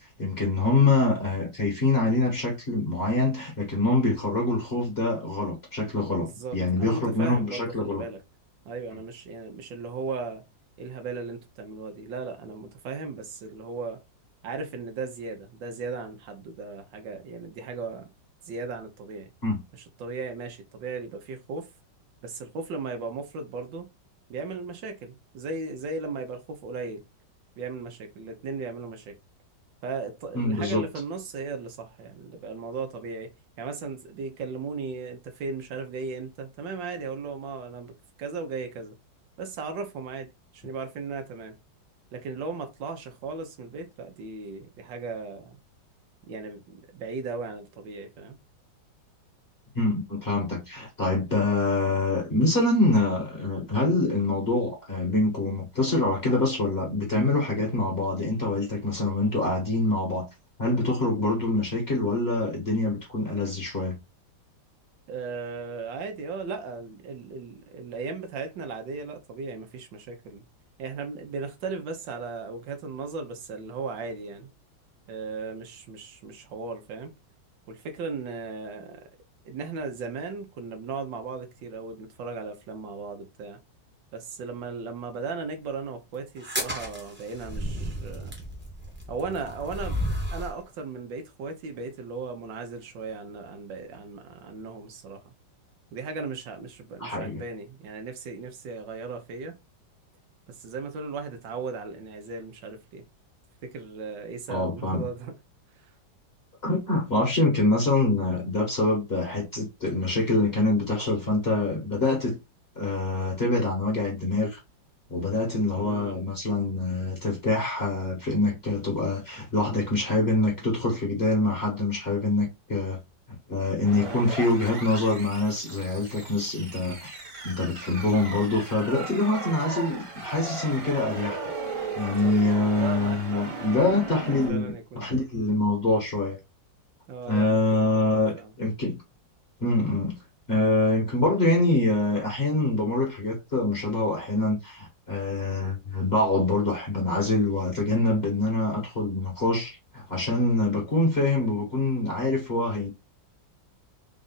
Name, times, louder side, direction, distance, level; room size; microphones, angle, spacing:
voice 1, 0.2-8.0 19.4-19.6 30.3-30.9 49.7-60.3 60.6-63.9 97.0-97.4 104.5-105.0 106.6-112.4 112.7-114.6 115.1-123.0 123.5-127.2 127.4-131.4 132.0-136.4 137.3-139.0 139.6-140.2 140.5-152.9, left 2 dB, 35° left, 1.5 m, -25 dB
voice 2, 6.1-8.2 8.6-10.4 10.8-14.0 14.4-18.1 18.4-19.3 19.7-21.7 22.2-23.9 24.3-27.0 27.6-29.2 29.8-33.3 33.6-39.0 39.4-41.5 42.1-45.6 46.2-48.4 65.1-70.5 70.8-74.5 75.1-77.1 77.7-79.0 79.4-83.6 84.1-88.3 89.1-95.3 95.9-99.5 100.5-103.0 103.6-105.3 105.8-105.9 115.8-116.2 123.9-124.3 132.2-132.3 132.8-133.7 134.1-135.2 137.1-138.5, right 4 dB, 80° right, 1.6 m, -36 dB
sound 1, 86.4-90.6, equal, 5° right, 1.0 m, -33 dB
sound 2, 123.8-134.5, right 3 dB, 45° right, 1.4 m, -37 dB
4.1 x 2.5 x 4.0 m
omnidirectional pair, 2.0 m